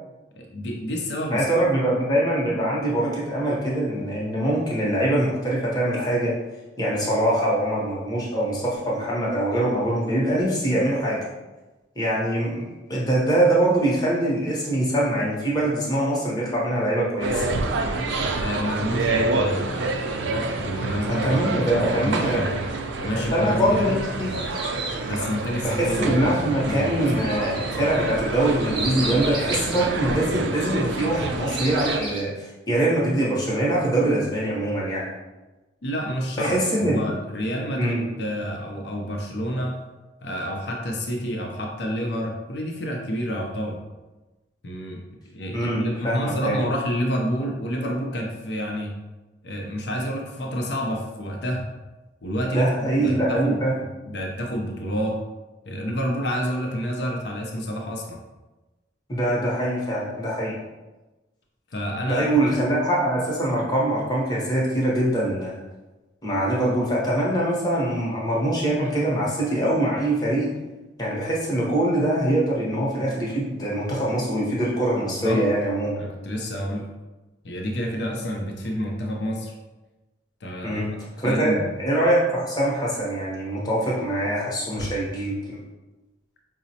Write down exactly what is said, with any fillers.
دي, دي السبب عايز اقول لك بصراحة. بيبقى دايما بيبقى عندي بركة امل كده ان ان ممكن اللعيبه المحترفه تعمل حاجه. يعني صلاح او عمر مرموش او مصطفى محمد او غيرهم او غيرهم بيبقى نفسي يعملوا حاجه. يعني ده ده ده برضه بيخلي الاسم يسمع ان في بلد اسمها مصر بيطلع منها لعيبه كويسه. انا مظبوط دي كده. اجواء اجواء جميلة. جميل ده جميل ده. بس ماشي. انا برضه بس محتاج بحس ان استقرار. مهما كان الفرق بتاعت الدوري الانجليزي جامده، بحس مهما لازم لازم يبقى في واحد مصري يلعب في يا ريال مدريد يا برشلونه يلعب في الدوري الاسباني عموما يعني. لا مش شرط، بحس ان هو ريال مم. مدريد آه، او او برشلونة، آه، او حتى السيتي او حتى الليفر، كل دي فرق كبيرة يعتبر. مم، امم يعني محمد فاهمك صلاح ما هو ايوه. راح لليفربول، وليفربول كان في يعني آه، مش عايز اقول لك في فترة صعبة في وقتها، والوقت ده ليفربول حقيقي بقت ده حقيقي تاخد فعلا. بقت تاخد بطولات. آه، ليفربول عايز اقول لك انها ظهرت على اسم صلاح اصلا. ده ده حقيقي فعلا ده حقيقي. ده فانا حقيقي واللي خلاه يحقق اساسا ارقام ارقام قياسيه كتيره جدا مع ليفربول. فاتمنى مثلا مرموش يعمل كده مع السيتي او مع اي فريق. يعني بحس ان كل ده هيقدر ان هو في الاخر يفيد منتخب مصر ويفيد الكره المصريه اه، يعني عموما. انا كنت لسه اقول لك، هي دي كده كده اصلا بتفيد منتخب مصر. انت امم جيت طب انت تتخيل. ايه رايك في حسام حسن؟ يعني متوافق معاه، حاسه مش هيجيب.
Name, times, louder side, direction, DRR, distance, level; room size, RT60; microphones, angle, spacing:
voice 1, 0.4-1.9 18.4-19.8 20.3-22.5 23.0-24.1 25.0-26.3 26.7-27.0 35.8-39.8 40.2-43.8 44.6-45.0 45.3-48.9 49.4-51.7 52.2-53.6 54.1-55.2 55.7-58.2 61.7-62.5 75.0-75.5 76.0-76.9 77.4-79.5 80.4-80.8 81.2-81.7 84.8-84.9, equal, 60° left, 0 dB, 0.5 m, -29 dB
voice 2, 1.3-6.3 6.8-11.2 12.0-17.4 21.1-22.4 23.3-24.3 25.6-35.1 36.4-37.0 37.8-38.0 45.5-46.6 52.5-53.7 59.1-60.5 62.1-65.5 66.2-70.5 71.0-76.0 80.6-80.9 81.2-85.6, right 1 dB, 20° left, -5 dB, 0.8 m, -23 dB
sound 1, 17.2-32.0, right 2 dB, 70° right, 0.4 m, -28 dB
sound 2, 23.6-25.2 27.2-29.9 31.0-32.2, right 3 dB, 25° right, 0.7 m, -33 dB
4.9 x 2.0 x 2.7 m, 1.1 s
head